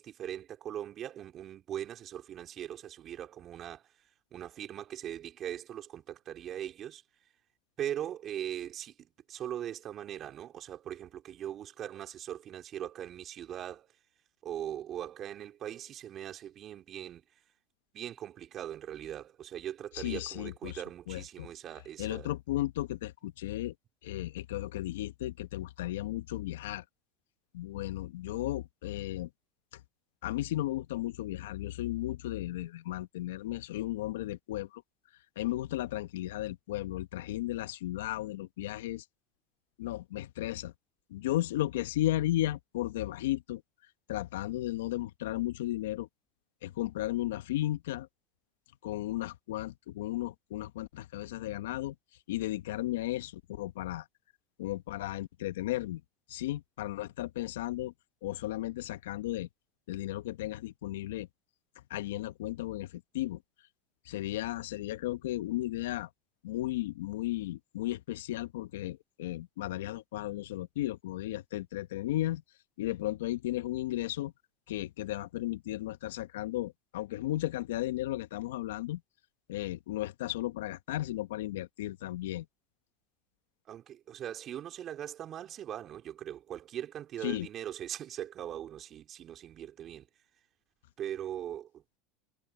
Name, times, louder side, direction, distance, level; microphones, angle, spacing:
voice 1, 0.0-3.8 4.3-7.0 7.8-13.9 14.4-17.2 17.9-22.3 83.7-90.1 91.0-91.8, right 10 dB, 45° right, 3.5 m, -40 dB
voice 2, 19.9-21.5 22.0-23.7 24.0-26.8 27.5-29.3 29.7-29.8 30.2-34.8 35.4-39.0 39.8-40.7 41.1-43.6 44.1-46.1 46.6-48.1 48.8-51.9 52.3-54.1 54.6-56.0 56.3-57.9 58.2-59.5 59.9-61.3 61.8-63.4 64.0-66.1 66.4-72.4 72.8-74.3 74.7-79.0 79.5-82.5 87.2-87.5, left 15 dB, 80° left, 1.3 m, -35 dB
hypercardioid pair, 90°, 0 cm